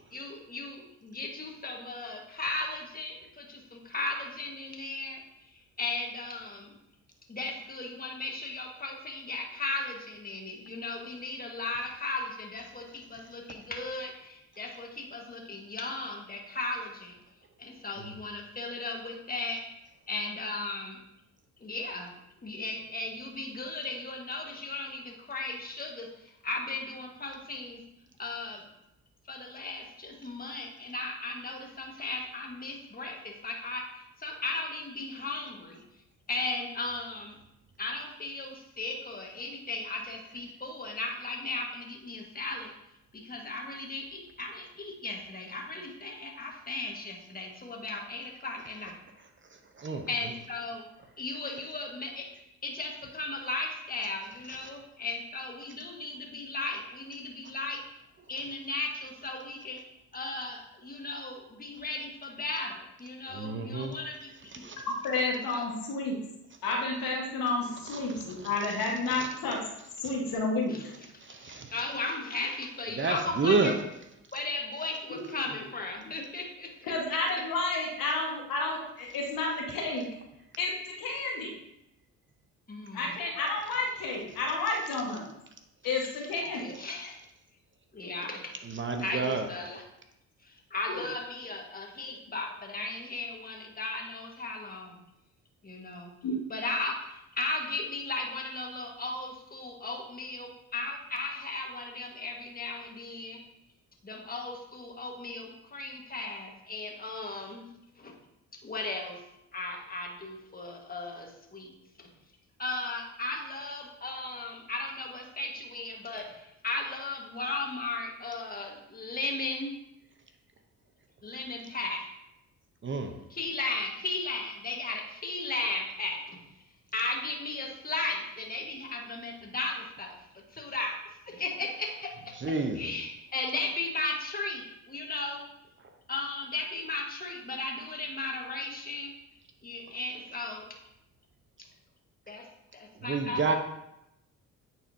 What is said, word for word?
You you get you some uh, collagen, put you some collagen in there, and um, that's good. You want to make sure your protein got collagen in it. You know, we need a lot of collagen. That's what keep us looking good. That's what keep us looking young, that collagen. And so you want to fill it up with that. And um, yeah, and, and you'll be good, and you'll notice you don't even crave sugars. I've been doing proteins uh, for the last just month, and I, I notice sometimes I miss breakfast. Like I, some, I don't even be hungry, and um, I don't feel sick or anything. I just be full, and I like now I'm gonna get me a salad because I really didn't eat. I didn't eat yesterday. I really fast. I fast yesterday till about eight o'clock at night, mm-hmm. and so you will you will it, it just become a lifestyle, you know. And so we do need to be light. We need to be light in the natural so we can, uh, you know, be ready for battle. You know, mm-hmm. you don't want to be fast on sweets. I've been fasting on sweets. I have not touched sweets in a week. Oh, I'm happy for you. That's oh, good. Where that voice was coming from? Because I didn't like. I don't. I don't. It's not the cake. It's the candy. Mm. I can't. I don't like cake. I don't like donuts. It's the candy. Yeah. My God. I, used to, I love me a, a heat bop, but I ain't had one in God knows how long, you know. But I, I'll get me like one of those little old school oatmeal. I, I have one of them every now and then. Them old school oatmeal cream pies. And um, what else I, I do for uh sweets? Uh, I love, um, I don't know what state you in, but I love Walmart uh, lemon lemon pie. Mm. Key lime, key lime. They got a key lime pie. I get me a slice, and they be having them at the dollar store for two dollars. And that be my treat, you know. Um, that be my treat, but I do it in moderation. You, and so that's that's my we got.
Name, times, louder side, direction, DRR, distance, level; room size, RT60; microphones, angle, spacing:
voice 1, 0.1-6.7 7.3-17.2 17.6-19.6 20.1-21.0 21.6-22.1 22.4-27.8 28.2-28.6 29.3-35.8 36.3-37.3 37.8-42.7 43.1-49.0 50.1-50.8 51.2-52.2 52.6-57.8 58.3-59.8 60.1-64.5 65.5-65.7 70.7-70.8 71.3-73.8 74.3-76.9 82.7-83.2 85.9-86.0 86.4-87.2 87.9-88.5 89.0-89.8 90.4-95.0 95.6-96.1 96.5-103.4 104.0-108.1 108.6-109.2 109.5-111.7 112.6-119.7 121.2-122.1 123.3-126.4 126.9-130.2 130.5-131.0 131.2-132.1 132.7-135.4 136.1-139.1 139.6-140.7 142.3-142.4 142.7-143.5, left 3 dB, 25° left, 1 dB, 1.5 m, -36 dB
voice 2, 63.3-63.9 64.6-64.8 69.1-69.3 71.2-71.7 73.0-73.7 88.6-89.5 122.8-123.1 132.4-132.9 143.0-143.5, right 4 dB, 35° right, 5 dB, 0.7 m, -29 dB
voice 3, 65.0-66.2 66.6-69.6 70.0-71.0 75.1-75.2 76.9-80.1 80.6-81.5 82.9-85.3 85.8-86.7 90.9-91.0 96.2-96.3, left 3 dB, 70° left, -1 dB, 1.5 m, -31 dB
9.1 x 4.2 x 2.7 m, 0.84 s
supercardioid pair, 70°, 36 cm